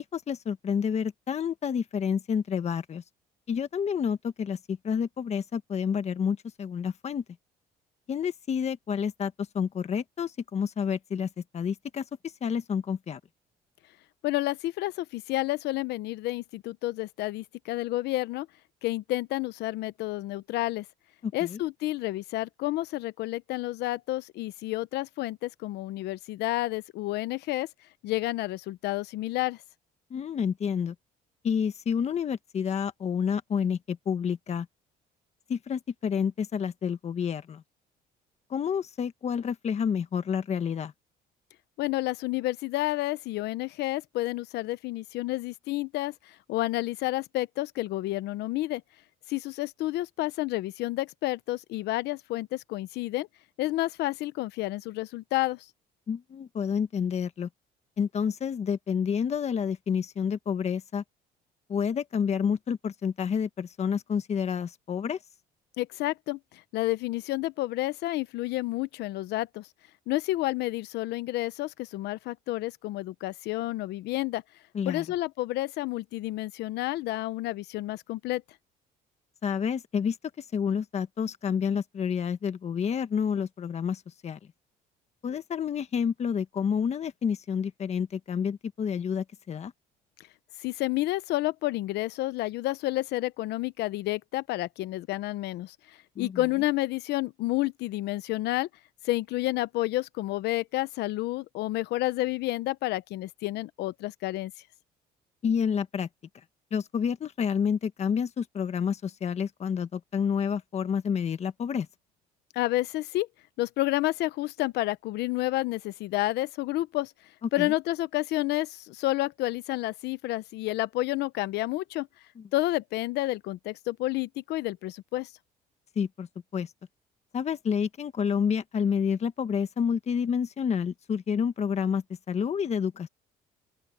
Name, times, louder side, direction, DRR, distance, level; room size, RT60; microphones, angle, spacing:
voice 1, 0.0-3.0 3.5-7.2 8.1-11.3 11.5-12.0 12.4-13.2 21.2-21.6 30.1-30.9 31.4-34.7 35.5-37.6 38.5-40.9 56.1-57.5 58.0-61.0 61.7-65.2 74.7-75.0 79.4-84.4 85.2-89.7 96.2-96.4 105.4-106.1 106.7-111.9 117.6-117.7 122.4-122.5 125.9-126.3 126.5-126.7 127.3-133.1, left 7 dB, 40° left, 1.3 m, -29 dB
voice 2, 14.2-18.5 18.8-20.8 21.3-27.7 28.0-29.6 41.8-46.1 46.5-48.8 49.3-53.3 53.6-55.6 65.8-66.4 66.7-69.7 70.1-74.4 74.8-78.4 90.6-95.7 96.2-98.7 99.0-104.5 112.5-113.3 113.6-117.1 117.5-122.1 122.5-125.3, left 17 dB, 80° left, 0.9 m, -30 dB
open air
cardioid pair, 110°, 17 cm